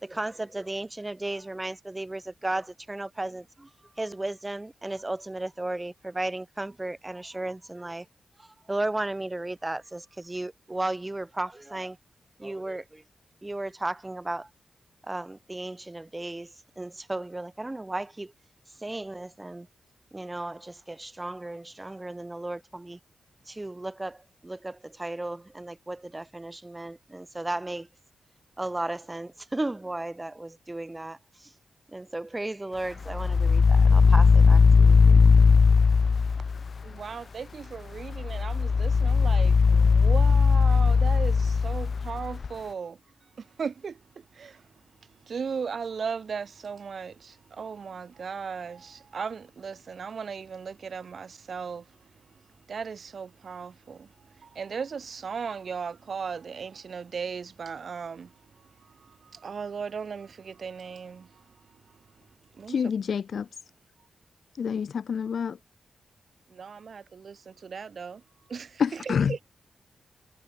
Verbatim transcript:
The concept of the Ancient of Days reminds believers of God's eternal presence, His wisdom, and His ultimate authority, providing comfort and assurance in life. The Lord wanted me to read that, sis, because you, while you were prophesying, you were you were talking about um, the Ancient of Days, and so you were like, I don't know why I keep saying this, and you know, it just gets stronger and stronger. And then the Lord told me to look up look up the title and like what the definition meant, and so that makes a lot of sense of why that was doing that. And so praise the Lord, because I wanted to read that, and I'll pass it back to you. Wow, thank you for reading it. I was listening, I'm like, wow, that is so powerful. Dude, I love that so much. Oh my gosh. I'm listen, I'm gonna even look it up myself. That is so powerful. And there's a song, y'all, called The Ancient of Days by um oh Lord, don't let me forget their name. Judy Jacobs. Is that what you're talking about? No, I'm gonna have to listen to that though.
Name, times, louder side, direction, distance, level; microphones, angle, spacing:
voice 1, 0.0-3.7 4.0-8.1 8.4-12.0 12.4-13.0 13.4-14.5 15.1-16.5 16.8-18.3 18.8-19.7 20.1-23.0 23.5-24.2 24.4-27.9 28.6-31.5 31.9-35.2, right 2 dB, 15° right, 4.3 m, -34 dB
sound 1, 33.1-36.8 38.1-42.5, left 5 dB, 50° left, 0.7 m, -19 dB
voice 2, 36.8-43.0 43.4-44.6 45.2-51.9 52.7-61.4 62.6-62.8 66.5-68.2 68.5-69.4, right 6 dB, 55° right, 4.4 m, -37 dB
voice 3, 62.7-63.5 64.6-65.6 68.8-69.4, left 7 dB, 70° left, 3.1 m, -27 dB
wide cardioid pair, 120°, 0 cm